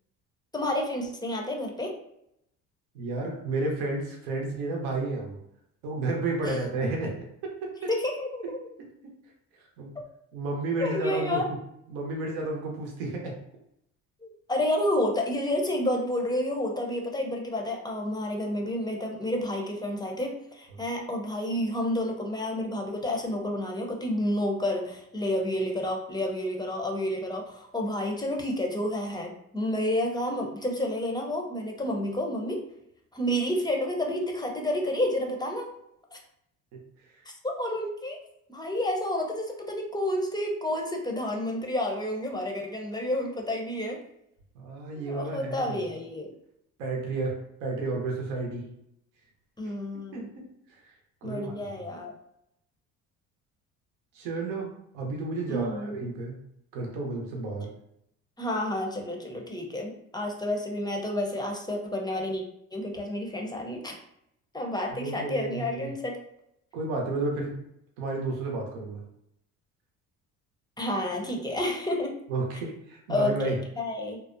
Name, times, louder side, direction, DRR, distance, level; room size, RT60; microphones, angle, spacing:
voice 1, 0.5-2.0 6.4-6.6 7.9-8.6 10.0-10.1 10.8-11.5 14.2-32.6 33.1-35.6 36.1-36.2 37.3-38.2 38.5-44.0 45.0-46.4 49.6-50.3 51.2-52.1 55.5-55.9 58.4-62.4 62.7-63.9 64.5-66.2 70.8-72.1 73.1-74.2, left 1 dB, 10° left, 1 dB, 0.5 m, -30 dB
voice 2, 2.9-5.4 5.8-7.2 7.4-7.9 9.8-10.0 10.3-11.6 11.9-13.3 44.5-45.8 46.8-48.7 50.1-50.4 51.2-51.9 54.1-56.4 56.7-57.7 64.9-65.9 66.7-67.5 68.0-69.0 72.3-73.5, right 2 dB, 85° right, 0 dB, 0.7 m, -32 dB
2.6 x 2.0 x 2.5 m, 0.77 s
supercardioid pair, 80°, 36 cm